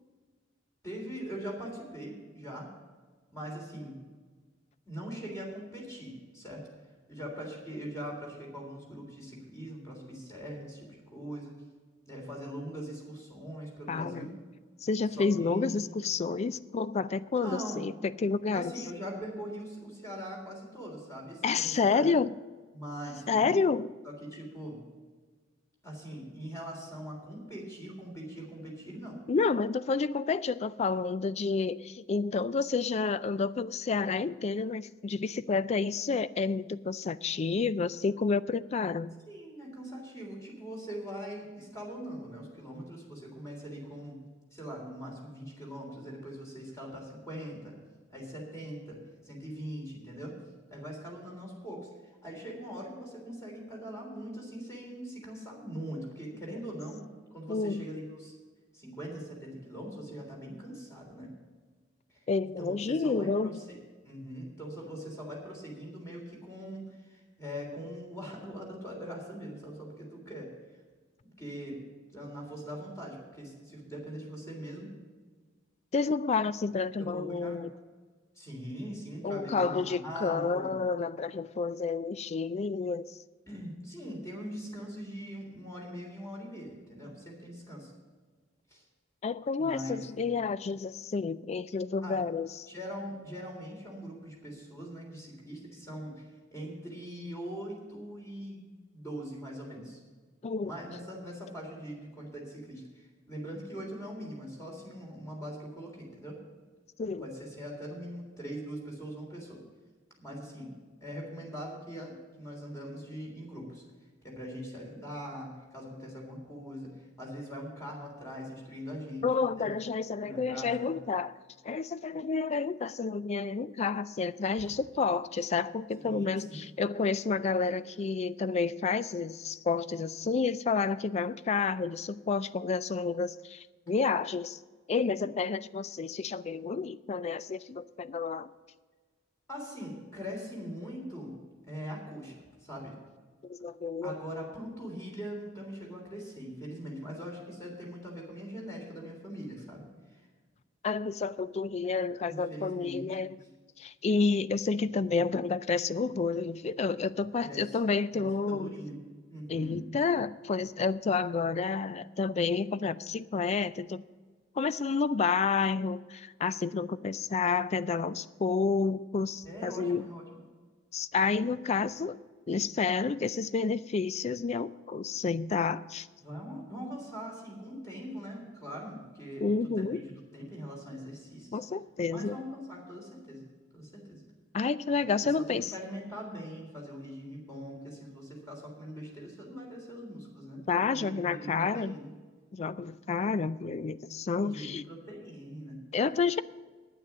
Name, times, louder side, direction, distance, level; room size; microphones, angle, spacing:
voice 1, 0.8-2.7 3.3-4.0 4.9-6.7 7.1-11.6 12.1-14.3 15.2-15.8 17.4-17.8 18.5-22.1 22.7-23.5 24.1-24.8 25.8-29.2 39.3-44.2 44.5-47.7 48.1-49.0 49.2-50.3 50.7-51.9 52.2-57.0 57.3-58.3 58.7-61.3 62.1-62.2 62.6-63.6 64.1-70.5 71.4-71.8 72.1-74.9 77.0-77.6 78.4-80.7 83.5-87.9 88.7-88.8 89.6-90.1 92.0-92.2 92.7-96.2 96.5-98.7 98.9-100.0 100.6-106.4 107.2-109.6 110.2-110.7 111.0-113.8 114.2-119.3 119.5-119.7 120.2-121.0 124.6-124.7 126.0-126.6 139.5-141.3 141.7-143.0 144.0-149.9 150.1-150.3 152.3-153.2 157.4-157.8 158.1-159.0 159.3-159.8 169.4-170.2 176.2-181.5 182.1-183.5 183.7-184.2 185.5-190.6 190.9-192.1 194.4-195.8, equal, 15° left, 3.5 m, -42 dB
voice 2, 13.9-14.3 14.8-17.9 18.2-18.7 21.4-22.3 23.3-23.9 29.3-39.1 57.5-57.8 62.3-63.6 75.9-77.7 79.2-83.2 89.2-92.7 100.4-100.7 107.0-107.3 119.2-121.3 121.6-134.6 134.9-138.5 143.4-144.2 150.8-153.4 153.8-158.7 159.5-164.0 164.6-170.1 170.9-172.2 172.5-176.1 179.4-180.0 181.5-182.4 184.5-185.7 190.7-192.0 192.5-194.8 195.9-196.4, left 5 dB, 35° left, 0.3 m, -30 dB
9.6 x 9.2 x 7.3 m
head